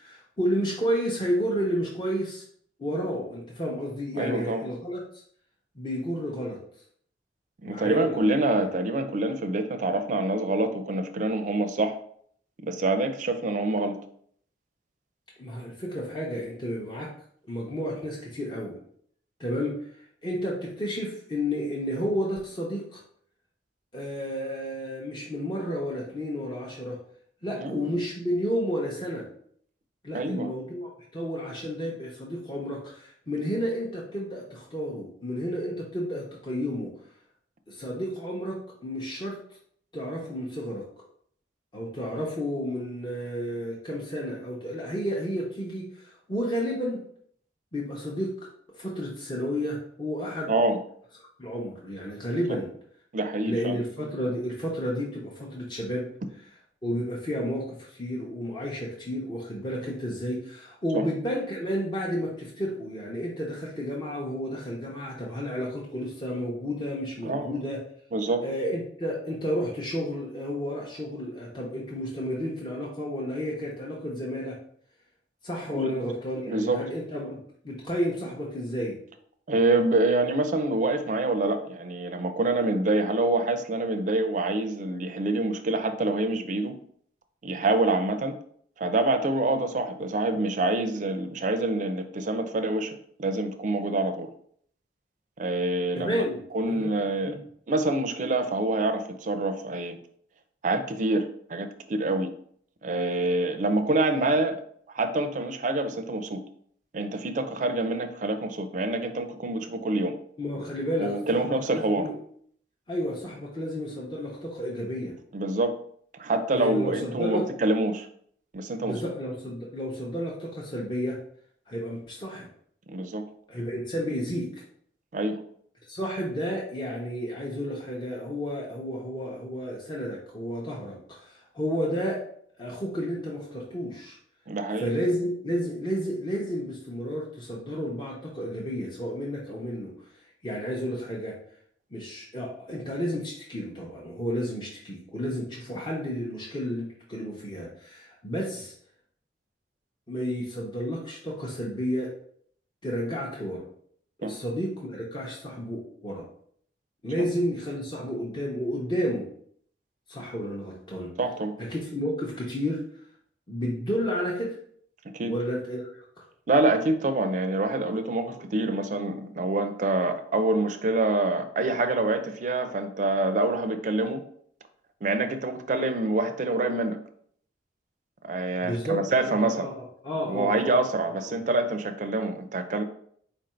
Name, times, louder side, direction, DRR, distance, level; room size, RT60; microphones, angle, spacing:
voice 1, 0.0-2.4 2.8-5.2 5.8-6.6 7.6-8.2 8.6-8.7 15.4-17.1 17.5-18.8 19.4-23.0 23.9-27.0 27.4-29.2 30.0-36.9 37.7-39.4 39.9-40.8 41.7-47.0 47.7-48.3 48.7-50.5 51.4-52.7 53.4-56.0 56.8-67.8 68.4-74.5 75.4-78.9 95.9-96.9 97.2-97.4 110.4-112.1 112.9-115.1 116.5-117.5 118.8-121.2 121.7-122.5 123.5-124.6 125.9-132.2 132.6-134.2 134.8-139.9 140.4-141.3 141.9-148.7 150.1-152.1 152.8-153.6 154.2-156.2 157.0-159.3 160.1-161.1 161.6-162.8 163.5-164.6 165.3-166.2 178.6-179.0 179.3-180.8, equal, 25° left, -4 dB, 0.7 m, -31 dB
voice 2, 4.1-4.6 7.6-12.0 12.6-14.0 27.6-27.8 30.1-30.5 50.5-50.8 53.1-53.8 60.9-61.0 67.2-67.6 68.1-68.4 75.7-75.9 76.5-76.8 79.5-86.7 87.4-88.4 88.8-94.3 95.4-96.2 96.5-97.4 97.7-100.0 100.6-102.3 102.8-104.6 104.9-106.4 106.9-110.2 111.0-112.0 115.3-115.7 116.2-118.1 118.5-119.0 122.9-123.2 125.1-125.4 134.5-134.9 154.2-154.3 161.2-161.6 165.1-165.3 166.5-174.2 175.0-177.0 178.3-179.7 180.3-182.8, right 2 dB, 45° right, 8 dB, 0.4 m, -26 dB
4.4 x 2.6 x 4.3 m, 0.62 s
head